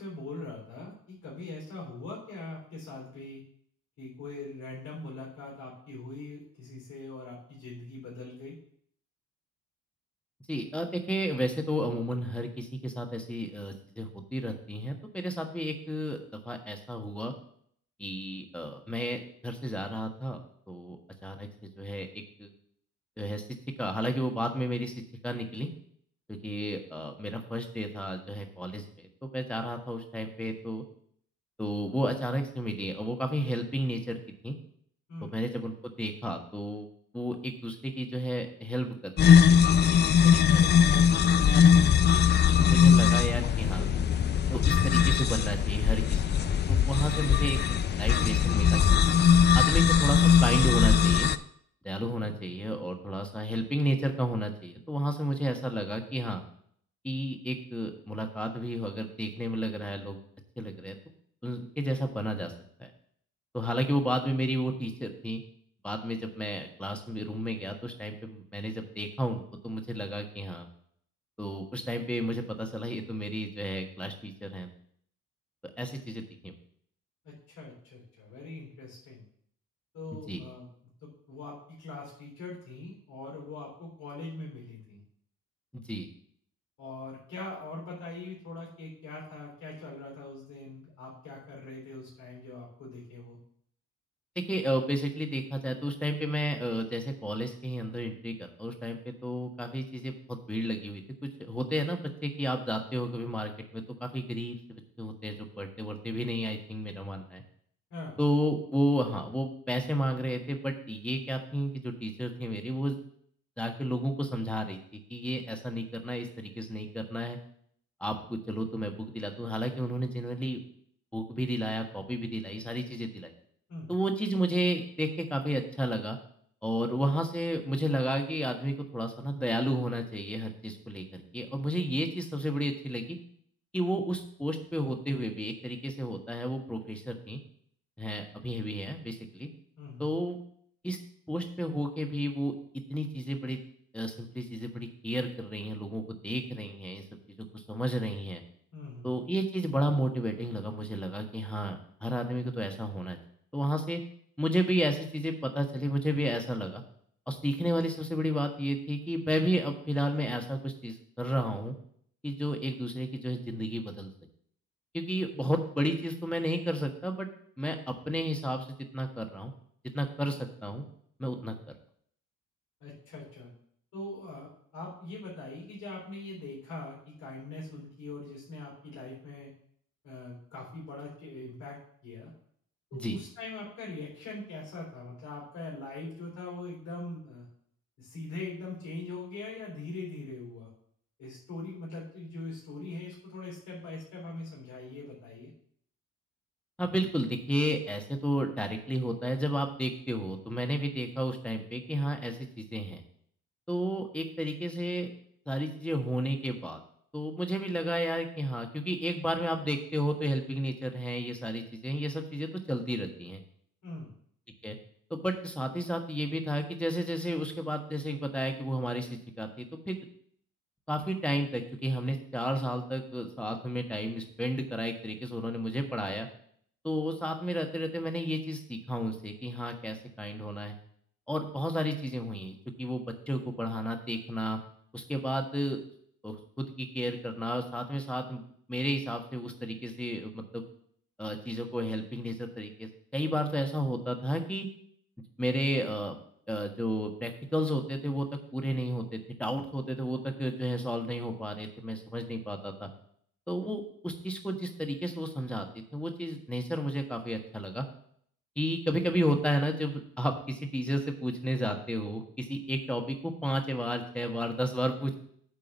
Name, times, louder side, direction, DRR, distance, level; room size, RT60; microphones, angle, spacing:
voice 1, 0.0-3.4 4.0-8.6 35.1-35.4 52.2-52.5 77.2-79.2 79.9-80.7 81.0-85.0 86.8-93.4 107.9-108.2 123.7-123.9 139.8-140.1 148.7-149.1 172.8-173.5 173.9-179.5 180.0-181.8 182.0-182.3 182.9-187.4 188.0-190.7 191.2-195.5 213.8-214.1, left 3 dB, 75° left, -3 dB, 3.9 m, -42 dB
voice 2, 10.5-16.2 16.4-17.3 18.0-21.0 21.2-21.5 21.8-22.1 22.4-22.5 23.2-23.4 23.8-24.9 25.2-25.7 26.3-30.8 31.6-34.6 35.3-36.9 37.1-39.0 39.2-39.8 40.2-40.7 41.4-41.6 42.1-42.3 42.6-43.9 44.5-49.0 49.5-51.3 51.8-56.4 57.0-60.2 60.6-61.0 61.4-62.5 62.8-62.9 63.5-65.4 65.8-70.7 71.4-74.7 75.8-76.5 80.3-80.4 85.7-86.1 94.3-107.4 108.2-113.0 113.6-114.8 115.1-117.4 118.0-120.6 121.1-123.3 123.9-126.2 126.6-133.2 133.7-137.4 138.0-139.5 140.0-140.4 140.8-141.0 141.3-142.5 142.9-143.6 143.9-147.0 147.5-148.4 149.0-153.2 153.5-154.0 154.4-156.8 157.3-161.7 162.2-164.1 164.9-167.3 167.6-169.5 169.9-170.8 171.2-171.5 182.9-183.2 196.8-203.0 203.7-205.1 205.5-206.8 207.1-213.4 214.6-214.8 215.1-220.0 220.9-226.3 226.8-230.7 231.3-234.6 234.9-235.8 236.2-238.4 238.7-240.6 241.2-244.7 245.4-246.2 246.5-248.3 248.5-252.9 253.5-255.7 255.9-257.8 258.6-265.1, equal, 5° left, 4 dB, 1.4 m, -32 dB
sound 1, 39.2-51.4, left 7 dB, 35° left, 0.4 m, -21 dB
9.4 x 3.7 x 7.1 m, 0.64 s
cardioid pair, 90°, 30 cm